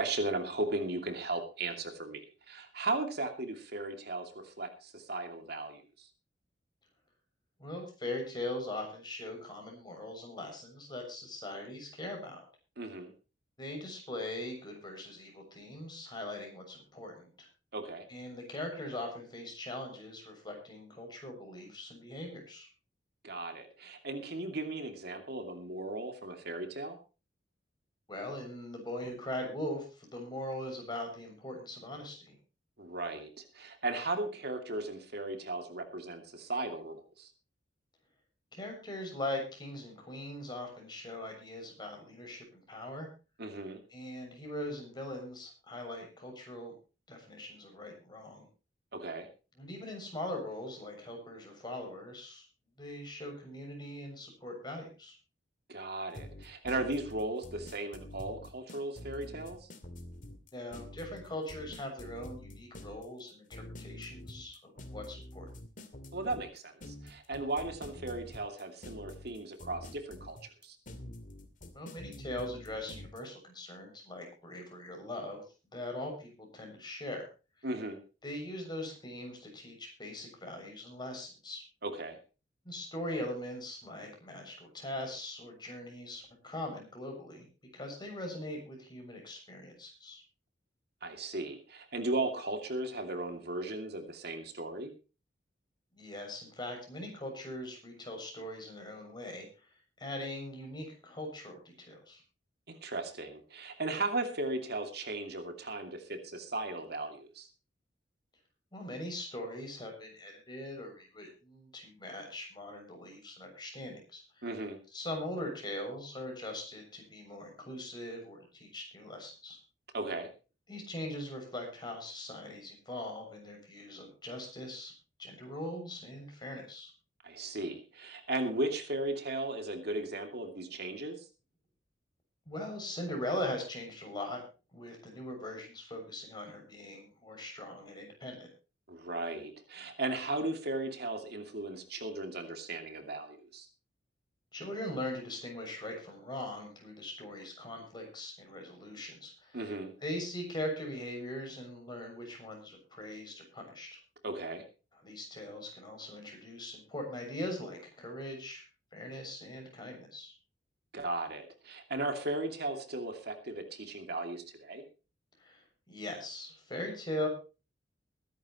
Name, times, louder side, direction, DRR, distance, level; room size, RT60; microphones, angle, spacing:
voice 1, 0.0-6.1 12.8-13.1 17.7-18.1 23.2-27.0 32.8-33.3 33.5-37.3 43.4-43.8 48.9-49.3 55.7-59.7 66.1-70.4 70.6-70.8 77.6-78.0 81.8-82.2 91.0-94.9 102.7-107.5 114.4-114.8 119.9-120.3 127.2-131.2 138.9-143.7 149.5-149.9 154.2-154.6 160.9-164.8, right 2 dB, 60° right, 6 dB, 2.6 m, -36 dB
voice 2, 7.6-12.4 13.6-17.5 18.1-22.7 28.1-32.4 38.5-43.1 43.9-46.7 47.1-48.5 49.6-52.4 52.8-55.1 60.5-65.5 71.7-75.4 75.7-77.3 78.2-81.6 82.7-87.5 87.7-90.2 95.9-99.7 100.0-102.2 108.7-114.5 114.9-119.6 120.7-124.9 125.2-126.9 132.5-134.4 134.7-138.5 144.5-149.7 150.0-154.0 154.9-158.7 158.9-160.3 165.4-167.3, left 1 dB, 25° left, 2 dB, 6.9 m, -41 dB
sound 1, 56.1-73.2, left 1 dB, 45° left, 2.6 m, -47 dB
22.5 x 11.0 x 3.1 m, 0.33 s
head